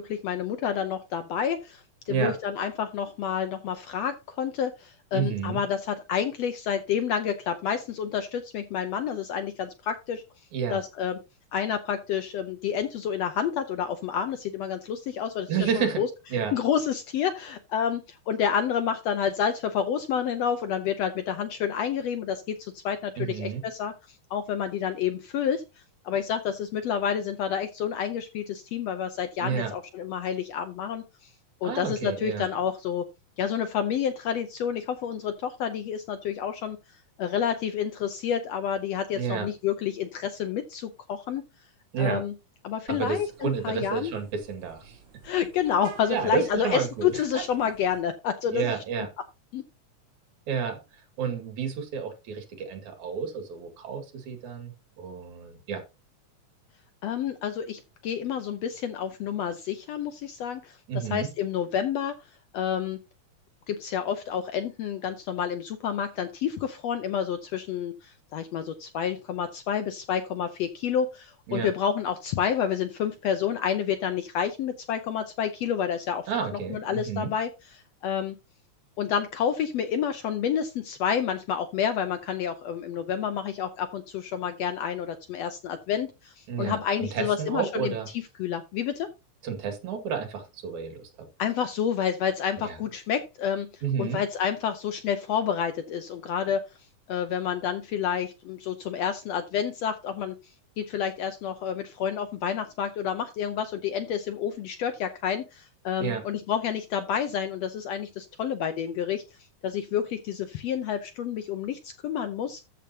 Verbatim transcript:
wirklich meine Mutter dann noch dabei, d wo ich Ja. dann einfach noch mal noch mal fragen konnte. Ähm, Mhm. aber das hat eigentlich seitdem dann geklappt. Meistens unterstützt mich mein Mann, das ist eigentlich ganz praktisch, Ja. dass, ähm, einer praktisch, ähm, die Ente so in der Hand hat oder auf'm Arm. Das sieht immer ganz lustig aus, weil das ist ja schon 'n groß 'n Ja. großes Tier. Ähm, und der andere macht dann halt Salz, Pfeffer, Rosmarin drauf und dann wird halt mit der Hand schön eingerieben und das geht zu zweit natürlich echt Mhm. besser, auch wenn man die dann eben füllt. Aber ich sage, das ist mittlerweile sind wir da echt so 'n eingespieltes Team, weil wir's seit Jahren jetzt Ja. auch schon immer Heiligabend machen. Und Ah, das ist okay, natürlich dann ja. auch so ja, so 'ne Familientradition. Ich hoffe, unsere Tochter, die ist natürlich auch schon, äh, relativ interessiert, aber die hat jetzt noch Ja. nicht wirklich Interesse mitzukochen. Ja. Ähm, aber Aber das vielleicht in 'n paar Grundinteresse ist Jahren schon 'n bisschen da. Genau, also Ja, das vielleicht ist also schon mal essen tut gut. sie es schon mal gerne. Also, das Ja, ist schon ja. wahr. Hm. Ja. Und wie suchst du dir auch die richtige Ente aus? Also, wo kaufst du sie dann? Und ja. Ähm, also, ich gehe immer so 'n bisschen auf Nummer sicher, muss ich sagen. Das heißt, Mhm. im November, ähm, gibt's ja oft auch Enten ganz normal im Supermarkt dann tiefgefroren, immer so zwischen, sage ich mal, so zwei Komma zwei bis zwei Komma vier Kilo. Und wir Ja. brauchen auch zwei, weil wir sind fünf Personen. Eine wird dann nicht reichen mit zwei Komma zwei Kilo, weil da ist ja auch Ah, Knochen okay. und alles Mhm. dabei. Ähm, und dann kaufe ich mir immer schon mindestens zwei, manchmal auch mehr, weil man kann die auch ähm, im November mache ich auch ab und zu schon mal gern ein oder zum ersten Advent und habe Ja. Zum eigentlich so was Testen immer auch, schon im oder? Tiefkühler. Wie bitte? Zum Testen auch oder einfach so, weil ihr Lust habt? Einfach so, weil weil's einfach Ja. gut schmeckt, ähm, und Mhm. weil's einfach so schnell vorbereitet ist. Und grade, äh, wenn man dann vielleicht, hm, so zum ersten Advent sagt, auch man geht vielleicht erst noch, äh, mit Freunden auf 'n Weihnachtsmarkt oder macht irgendwas und die Ente ist im Ofen, die stört ja keinen. Ähm, Ja. und ich brauche ja nicht dabei sein und das ist eigentlich das Tolle bei dem Gericht, dass ich wirklich diese viereinhalb Stunden mich um nichts kümmern muss.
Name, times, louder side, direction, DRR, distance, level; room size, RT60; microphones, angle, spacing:
voice 1, 0.0-10.2 10.7-11.2 11.5-16.1 16.5-25.6 26.0-31.3 31.6-33.0 33.4-36.8 37.2-41.4 42.0-42.3 42.6-44.1 45.2-48.8 49.5-49.6 57.0-62.1 62.5-63.0 63.7-76.3 76.7-78.4 79.0-89.1 91.4-96.6 97.1-100.3 100.8-109.2 109.6-112.6, left 8 dB, 70° left, 9 dB, 1.7 m, -29 dB
voice 2, 5.1-5.6 10.5-10.8 15.5-16.0 16.3-16.5 23.2-23.6 29.4-29.7 31.6-32.5 39.1-39.5 41.9-42.2 42.9-45.0 46.1-47.4 48.5-49.1 50.5-50.8 51.2-55.8 60.9-61.3 71.5-71.7 76.3-77.3 86.5-88.1 89.4-91.3 92.6-92.8 93.8-94.2 106.0-106.2, right 6 dB, 70° right, 5 dB, 3.4 m, -30 dB
Vehicle horn car horn honking, 42.9-48.0, right 5 dB, 50° right, 2.7 m, -50 dB
13.5 x 6.9 x 2.8 m, 0.26 s
omnidirectional pair, 3.6 m